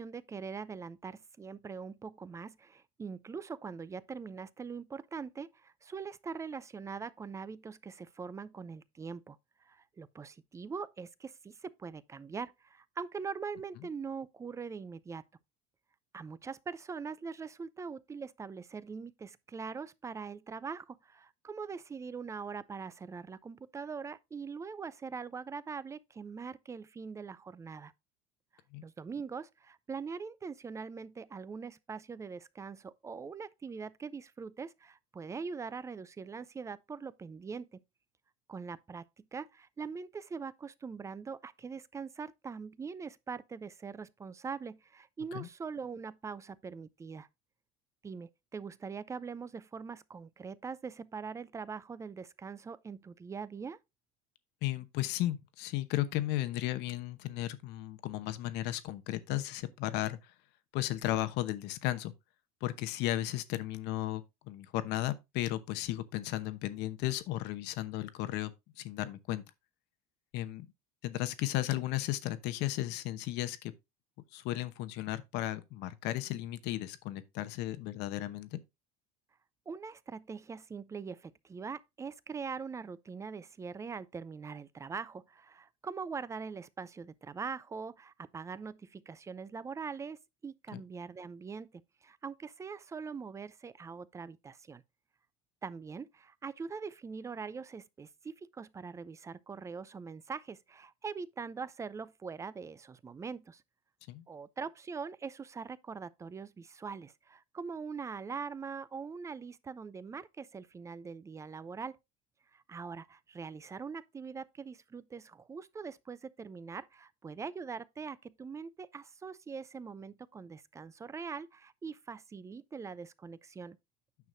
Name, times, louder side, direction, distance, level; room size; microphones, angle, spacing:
voice 1, 0.0-15.2 16.1-27.9 28.8-37.8 38.5-47.3 48.0-53.8 79.7-94.8 95.6-103.6 104.3-112.0 112.5-123.8, right 5 dB, 15° right, 0.4 m, -42 dB
voice 2, 54.6-60.2 60.7-62.1 62.6-68.5 68.8-69.4 70.3-70.7 71.0-73.7 74.3-78.6 90.7-90.8 104.1-104.2, left 14 dB, 60° left, 0.9 m, -35 dB
9.3 x 6.2 x 2.6 m
supercardioid pair, 115°, 20 cm